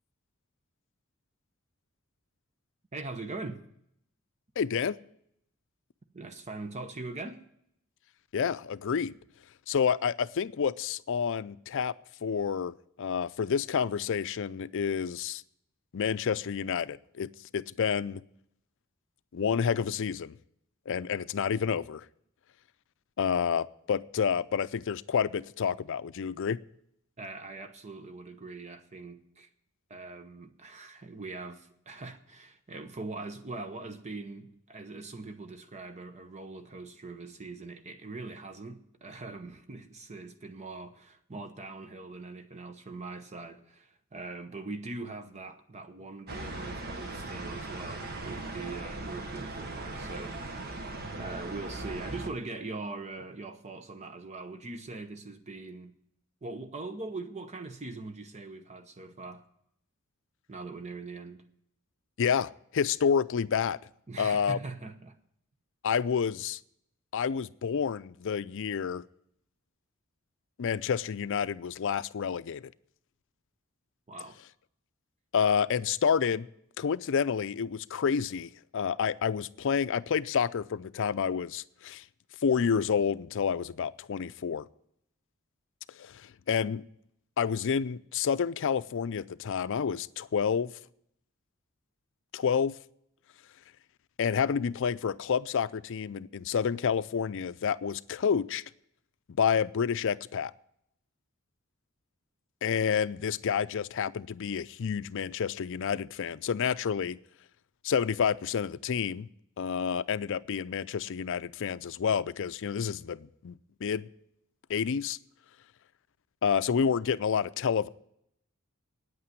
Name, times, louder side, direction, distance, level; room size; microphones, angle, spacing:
voice 1, 2.9-3.6 6.1-7.4 27.2-29.5 29.9-55.9 56.4-59.4 60.5-61.4 64.1-65.2 74.1-74.4, right 3 dB, 35° right, 0.8 m, -42 dB
voice 2, 4.6-5.0 8.3-9.1 9.7-11.9 12.2-15.4 15.9-18.2 19.3-20.3 20.9-22.1 23.2-26.6 62.2-63.8 64.2-64.6 65.8-66.6 67.1-69.0 70.6-72.7 75.3-76.5 76.8-82.0 82.4-84.7 85.9-86.8 87.4-90.7 92.3-92.8 94.2-98.6 99.4-100.5 102.6-107.2 107.8-109.3 109.6-114.1 114.7-115.2 116.4-117.9, left 7 dB, 60° left, 0.4 m, -29 dB
sound 1, 46.3-52.3, right 2 dB, 50° right, 1.3 m, -39 dB
9.5 x 8.7 x 9.5 m
head